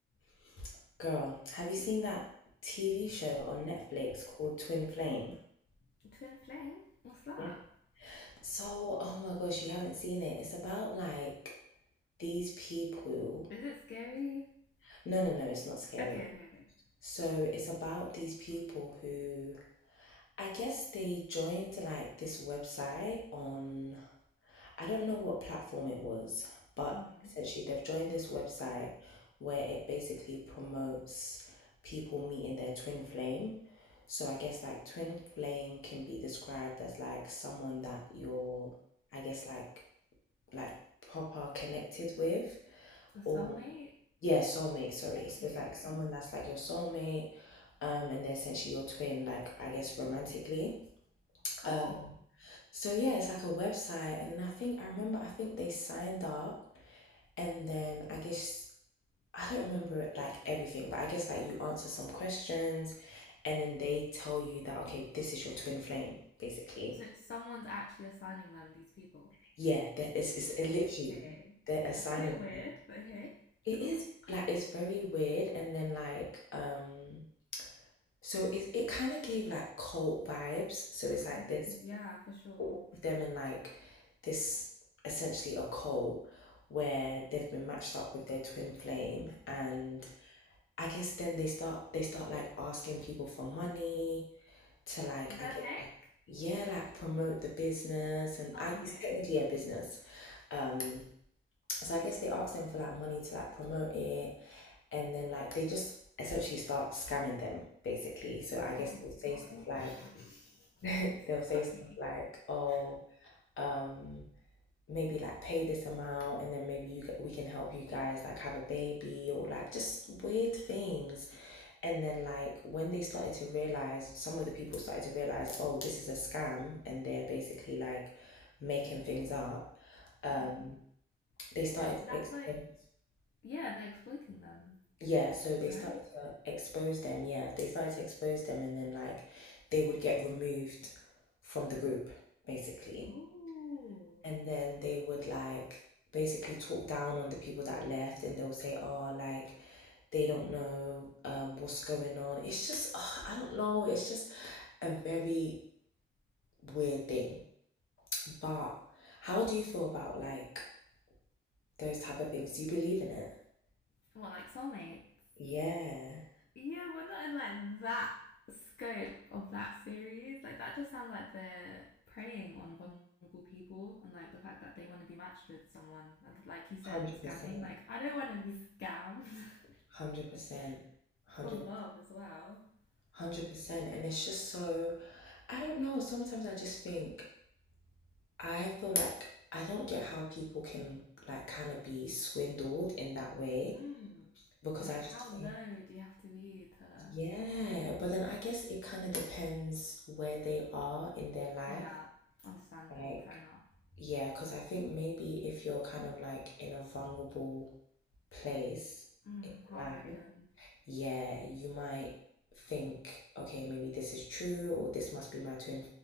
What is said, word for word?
Girl, have you seen that T V show on Netflix called Twin Flame? Twin flame? What's that? So, oh my gosh, you haven't seen it. It's about like these people. Is it scary? No, no, no, it's not Okay, scary. okay, okay. So, it's about these people who I guess they joined like this website on, I don't know what platform it was, but Mm-hmm. essentially they've joined this website where it basically promotes people meeting their twin flame. So I guess like twin flame can be described as like someone that you're, I guess like like proper connected with, A or soulmate? yeah, soulmate, sorry. So it's like someone that's like your soulmate, um, and they're essentially your twin, like I guess romantically. Um, Oh. so yeah, it's like a website, and I think I remember I think they signed up, and then I guess I don't remember it like everything, but I guess like you answer some questions, and then they tell you that okay, this is your twin flame, basically. So someone's actually assigning them these people. Yeah, that is it's it literally Okay. they're That's a bit assigning. weird, but okay. It is like it's very weird, and then like um, so it it kind of gave like cult vibes. So it's like this Yeah, for sure. all of them in like this essentially a cult where they've been matched up with their twin flame, and I guess then they start they start like asking people for money to like What the I get like heck? yeah like promote the business, and I it's Okay. technically a business. Um, so I guess they ask them for like money to like promote it, and then like they just essentially start scamming them basically. So I guess Oh they'll say stuff like gosh. they'll say stuff like, oh, um, maybe like pay this amount, and then maybe you we can help you guys like have a baby, or like just weird things. And then like when they started to realize, some of the people started to realize, oh, this is a scam, and they're basically like making things up. Um, they started to That's like, expose, yeah, they're exploiting them, yeah, so they right? started to expose them, yeah, they started to expose them, and then like they would get removed from the group, basically. Ooh. And then they would like basically talk down on the people that left, and they'll say, oh, like they don't know um, what's going on. It's just, oh, I don't know, it's just a very weird thing. But how do you feel about like those type of things? Do you believe in it? What, like soulmates? Yeah. Yeah, we're not in like that scope of that series. Like that just sounds like they're preying on vulnerable people and like the fact that they want to be matched with someone and like you said, scamming. one hundred percent. Like I don't want to be scammed one hundred percent. for love as well. one hundred percent. And it's just so, I don't know, sometimes I just think, I feel like I don't get how people can like kind of be swindled in that way, Mm. because I Like just how think, low do you have to be to yeah, but then I guess it kind of depends where they are in their life. yeah, understandable, fair Like, enough. yeah, because I think maybe if you're kind of like in a vulnerable place in Mm, life, heartbroken. yeah, you might think, okay, maybe this is true, or this must be my twin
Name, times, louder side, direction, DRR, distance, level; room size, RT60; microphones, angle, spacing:
voice 1, 1.0-2.2 2.6-5.4 7.4-7.5 8.0-11.3 12.2-13.5 14.9-16.2 17.0-19.6 19.9-24.1 24.4-27.0 27.4-38.7 39.1-39.6 40.5-40.7 41.0-43.6 44.2-50.7 51.4-52.1 52.4-58.6 59.3-67.0 69.6-71.3 71.7-72.6 73.6-77.2 77.5-77.7 78.2-81.7 82.6-84.6 85.0-90.4 90.8-94.2 94.5-95.5 96.3-101.0 101.7-105.9 106.2-109.9 110.8-111.7 112.0-113.3 113.6-114.2 114.9-130.8 131.5-132.6 135.0-141.1 141.4-143.1 144.2-145.8 146.1-155.6 156.6-157.4 158.1-160.7 161.8-163.3 165.4-166.2 176.8-177.7 179.9-180.8 181.3-181.6 183.1-187.1 188.4-189.1 189.5-193.7 194.6-195.5 197.0-201.8 202.9-203.2 204.0-207.7 208.3-209.0 209.7-210.1 210.6-212.1 212.5-215.9, left 2 dB, 75° left, -1 dB, 0.9 m, -38 dB
voice 2, 6.0-7.6 13.5-14.5 16.0-16.7 26.9-27.3 43.1-43.9 45.1-46.0 51.6-52.1 66.9-69.4 70.6-70.7 71.1-71.6 71.9-73.4 73.8-73.9 81.3-82.8 95.3-95.9 98.5-99.1 108.8-110.7 111.5-111.8 112.7-112.8 130.3-130.7 131.7-132.5 133.4-134.8 135.7-136.0 143.0-144.3 164.1-165.1 166.6-168.2 168.5-179.8 180.5-180.7 181.4-182.7 193.6-194.3 194.8-197.2 201.7-202.1 202.4-203.6 209.2-210.5, left 3 dB, 55° left, -2 dB, 0.5 m, -45 dB
2.7 x 2.3 x 3.5 m, 0.66 s
cardioid pair, 80°, 21 cm